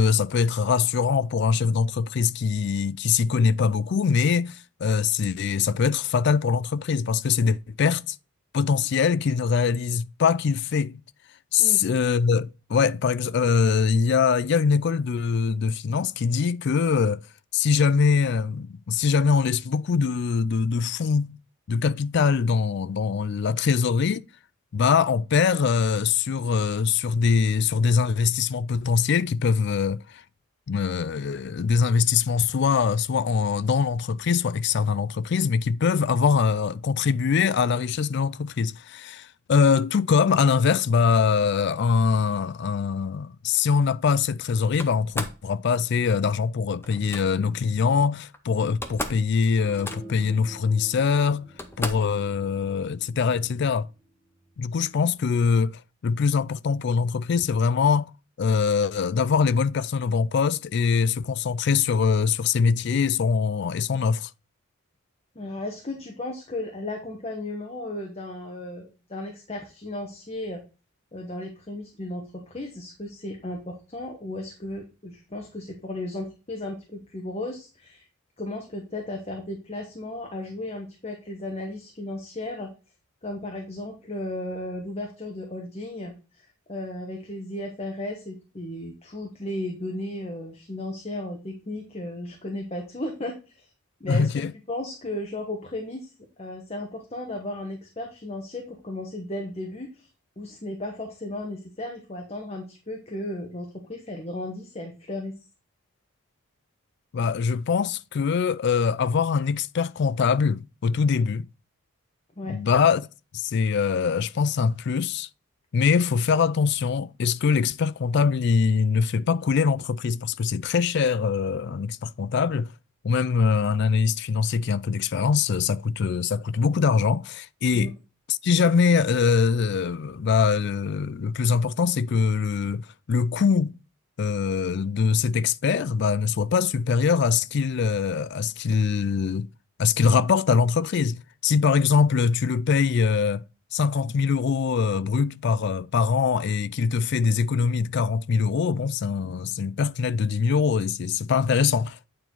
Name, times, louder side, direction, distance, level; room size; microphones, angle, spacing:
voice 1, 0.0-8.2 8.5-11.0 11.5-17.2 17.5-21.4 21.7-24.2 24.7-30.2 30.7-51.5 51.8-53.9 54.6-58.1 58.4-64.3 94.1-94.5 107.1-111.5 112.4-113.1 113.3-115.3 115.7-122.7 123.0-127.9 128.3-133.8 134.2-139.5 139.8-143.4 143.7-152.0, left 5 dB, 50° left, 0.3 m, -23 dB
Slam, 44.8-45.4 46.8-47.2 48.3-48.4 48.7-49.3 49.6-50.3 51.0-51.1 51.6-52.2, left 2 dB, 10° left, 0.7 m, -34 dB
sound 1, 49.6-55.0, right 1 dB, 40° right, 1.3 m, -48 dB
voice 2, 65.3-70.6 71.1-78.1 78.4-82.7 83.2-93.7 94.0-96.1 96.4-100.1 100.4-105.3 112.4-112.6 127.7-127.9, left 1 dB, 30° left, 1.1 m, -35 dB
8.9 x 4.5 x 3.9 m
head